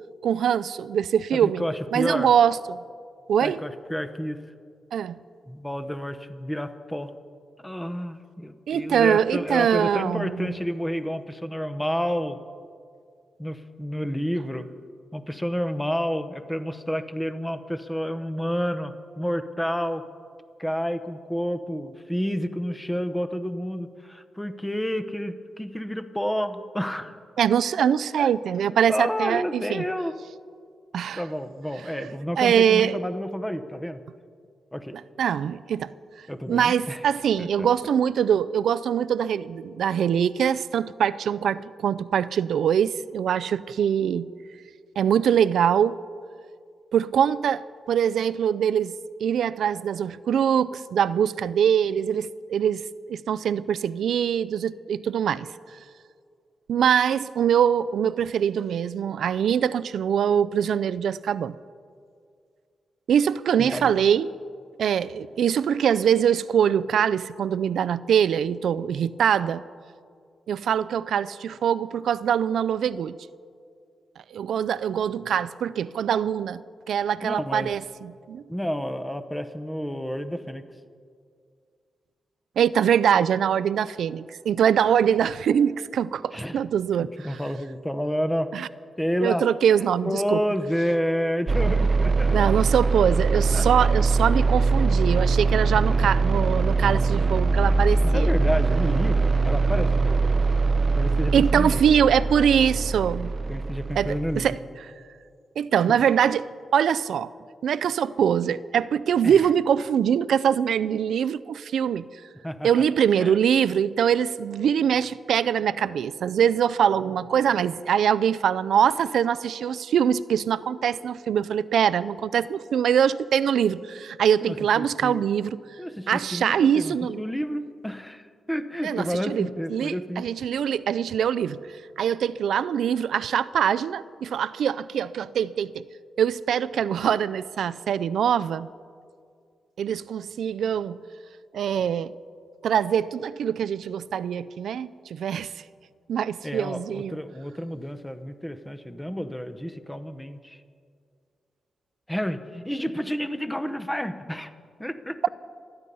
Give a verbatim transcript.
com ranço desse filme, eu mas eu gosto. Oi? Sabe que eu acho pior que isso. É. Voldemort virar pó. Ah, meu Deus. Então, é, então... é uma coisa tão importante ele morrer igual uma pessoa normal no, no livro. Uma pessoa normal é para mostrar que ele era uma pessoa humano, mortal, que cai com o corpo físico no chão igual todo mundo. Por quê? que ele, que, que ele vira pó? É, não, eu não sei, entendeu? Parece oh, até, enfim. Deus. Tá bom, bom, é, não é... chamado meu favorito, tá vendo? Ok. Não, então. Mas, assim, eu gosto muito do, eu gosto muito da, da Relíquias, tanto parte um quanto parte dois. Eu acho que é muito legal, por conta, por exemplo, deles irem atrás das Horcrux, da busca deles, eles, eles estão sendo perseguidos e, e tudo mais. Mas o meu, o meu preferido mesmo ainda continua o Prisioneiro de Azkaban. Isso porque eu nem é. falei... É, isso porque às vezes eu escolho o Cálice quando me dá na telha e estou irritada, eu falo que é o Cálice de Fogo por causa da Luna Lovegood. Eu gosto, da, eu gosto do Cálice, por quê? Por causa da Luna, porque é ela que não, ela aparece. Não, ela aparece no Ordem da Fênix. Eita, verdade, é na Ordem da Fênix. Então é da Ordem da Fênix que eu gosto, não tô zoando. Eu troquei os nomes, desculpa. Não, não sou poser. Eu só, eu só me confundi. Eu achei que era já no, no, no Cálice de Fogo que ela aparecia. É verdade, no livro ela aparece. Então, viu, é por isso. É, você... Então, na verdade, olha só. Não é que eu sou poser, é porque eu vivo me confundindo com essas merdas de livro com filme. Eu li primeiro o livro, então eles vira e mexe, pega na minha cabeça. Às vezes eu falo alguma coisa, mas aí alguém fala, nossa, você não assistiu os filmes, porque isso não acontece no filme. Eu falei, pera, não acontece no filme, mas eu acho que tem no livro. Aí eu tenho que ir lá buscar o livro, achar isso no... no livro. Eu não assisti o livro. Li, a, gente leu, a gente leu o livro. Aí eu tenho que ir lá no livro, achar a página e falar, aqui, ó, aqui, ó, aqui, ó, tem, tem, tem. Eu espero que agora, nessa série nova, eles consigam é, trazer tudo aquilo que a gente gostaria que, né, tivesse mais é, fielzinho. Outra, outra mudança muito interessante. Dumbledore disse calmamente, Harry, did you put your name in the Goblet of Fire?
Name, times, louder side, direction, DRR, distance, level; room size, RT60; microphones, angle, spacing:
voice 1, 0.2-1.6 1.9-2.8 3.3-3.6 4.9-5.2 8.7-10.5 27.4-29.8 30.9-31.2 32.0-32.1 32.4-33.0 35.2-35.9 36.5-44.3 45.0-46.0 46.9-49.0 49.2-52.8 53.1-55.5 56.7-61.6 63.1-64.3 64.8-69.6 70.5-73.2 74.3-76.6 76.9-78.4 82.6-87.1 88.5-88.7 89.2-90.4 92.3-98.3 101.3-103.3 104.0-104.6 105.6-106.5 106.7-107.3 107.6-112.0 112.6-125.6 126.1-127.2 128.8-131.6 132.0-135.8 136.2-138.7 139.8-141.0 141.5-142.1 142.6-145.5 146.1-147.2, right 8 dB, 85° right, 15 dB, 0.4 m, -23 dB
voice 2, 1.3-2.3 3.4-4.4 5.5-7.1 7.6-12.4 13.4-14.7 15.1-20.0 20.6-27.1 28.4-30.1 31.2-34.0 34.7-35.0 36.3-37.0 37.4-37.7 63.6-63.9 77.2-77.7 78.5-80.6 86.3-86.6 87.2-88.5 89.0-89.4 89.7-92.7 93.5-93.9 95.7-96.1 96.7-97.0 98.0-100.4 101.0-101.8 103.5-104.5 109.2-109.5 112.4-112.7 113.2-113.4 124.4-125.2 125.8-130.3 146.4-150.6 152.1-154.5 154.8-155.3, equal, 5° left, 9 dB, 0.9 m, -30 dB
sound 1, 91.5-104.6, right 4 dB, 35° right, 0.6 m, -22 dB
26.0 x 10.0 x 5.5 m, 2.2 s
cardioid pair, 105°, 0 cm